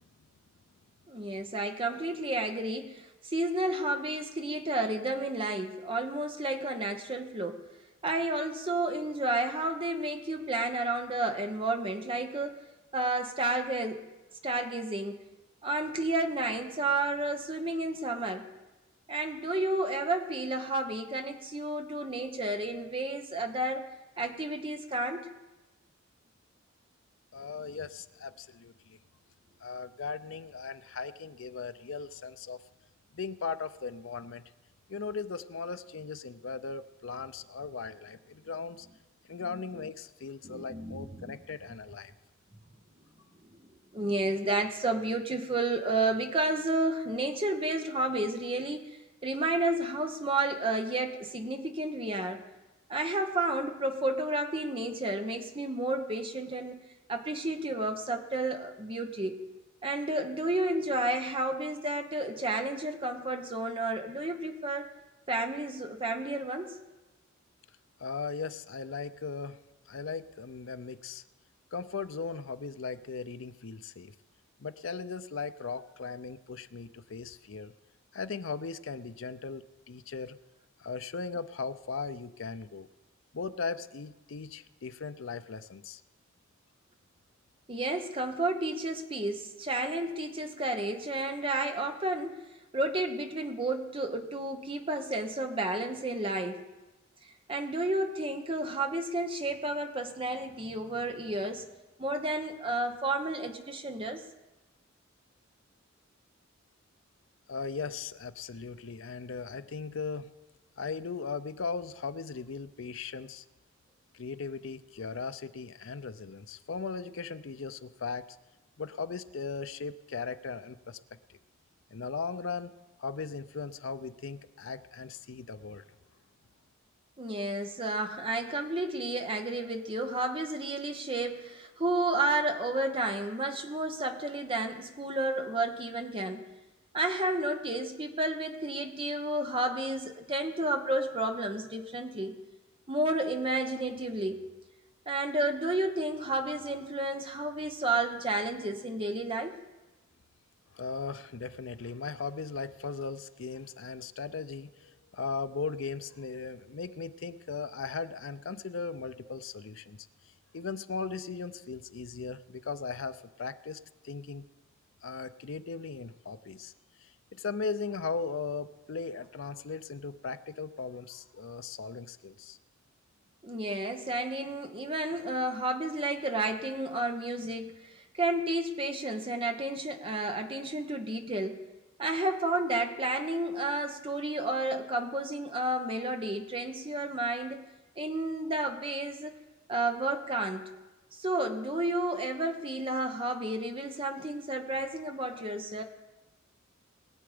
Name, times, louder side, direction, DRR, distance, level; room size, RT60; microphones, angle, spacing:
voice 1, 1.1-7.6 8.0-12.6 12.9-14.0 14.4-15.2 15.6-18.5 19.1-23.8 24.2-25.3 40.4-41.3 43.9-48.9 49.2-52.4 52.9-56.8 57.1-59.4 59.8-64.9 65.3-66.8 87.7-92.4 92.7-96.6 97.5-101.7 102.0-104.2 127.2-136.5 136.9-142.4 142.9-144.4 145.1-149.6 173.4-181.6 182.0-187.6 188.0-189.4 189.7-190.7 191.1-195.8, right 2 dB, 25° right, 6 dB, 1.0 m, -31 dB
voice 2, 27.3-29.0 29.6-32.6 33.1-34.4 34.9-38.9 39.3-42.1 68.0-69.6 69.9-71.2 71.7-74.1 74.6-77.7 78.1-80.4 80.8-82.9 83.3-86.0 107.5-110.3 110.8-113.5 114.1-118.3 118.8-121.0 121.3-121.4 121.9-122.7 123.0-125.8 150.7-160.1 160.5-164.5 165.0-166.7 167.0-172.6, left 5 dB, 70° left, 12 dB, 0.6 m, -38 dB
21.5 x 7.9 x 5.1 m, 1.1 s
head